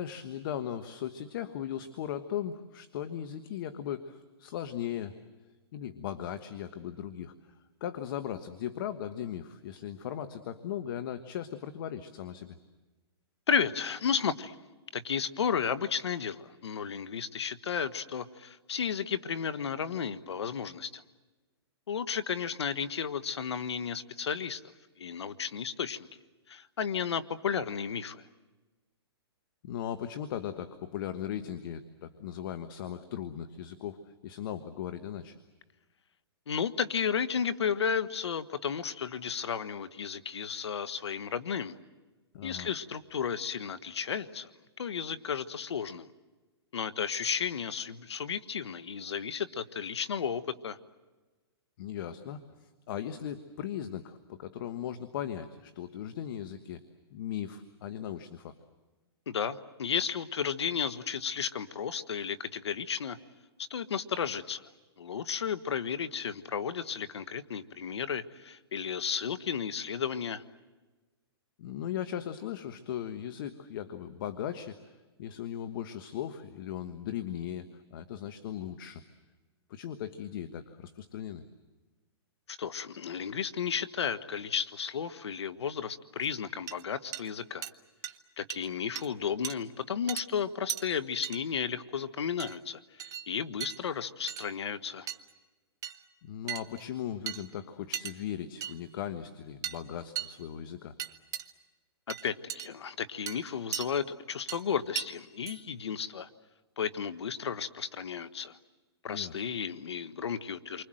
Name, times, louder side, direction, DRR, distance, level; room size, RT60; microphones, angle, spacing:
voice 1, 0.0-5.1 5.7-7.3 7.8-12.6 29.6-35.4 42.3-42.7 51.8-56.8 57.1-58.5 71.6-74.8 75.2-79.0 79.7-81.4 96.2-100.9 109.1-109.4, left 10 dB, 55° left, 10 dB, 1.4 m, -38 dB
voice 2, 13.5-14.5 14.9-21.0 21.9-24.6 25.0-26.1 26.5-28.2 36.5-41.8 42.4-44.5 44.8-46.1 46.7-50.8 59.3-63.2 63.6-64.6 65.0-70.4 82.5-87.7 88.4-95.1 102.1-106.3 106.8-108.6 109.0-110.8, left 7 dB, 85° left, 13 dB, 1.3 m, -33 dB
sound 1, 86.2-86.3 86.7-86.8 87.1-87.3 87.6-87.7 88.0-88.2 88.5-88.7 88.9-89.1 89.4-89.5 90.1-90.2 90.7-90.8 91.2-91.4 92.4-92.6 93.0-93.3 93.6-93.8 94.3-94.5 95.1-95.3 95.8-96.0 96.5-96.8 97.3-97.5 97.9-98.1 98.6-98.8 99.6-99.8 100.1-100.4 101.0-101.5 102.1-102.7 103.3-103.9 104.5-104.6 104.9-105.1 105.5-105.6, right 11 dB, 25° right, 1.0 m, -37 dB
29.0 x 24.5 x 7.7 m, 1.2 s
hypercardioid pair, 140°, 14 cm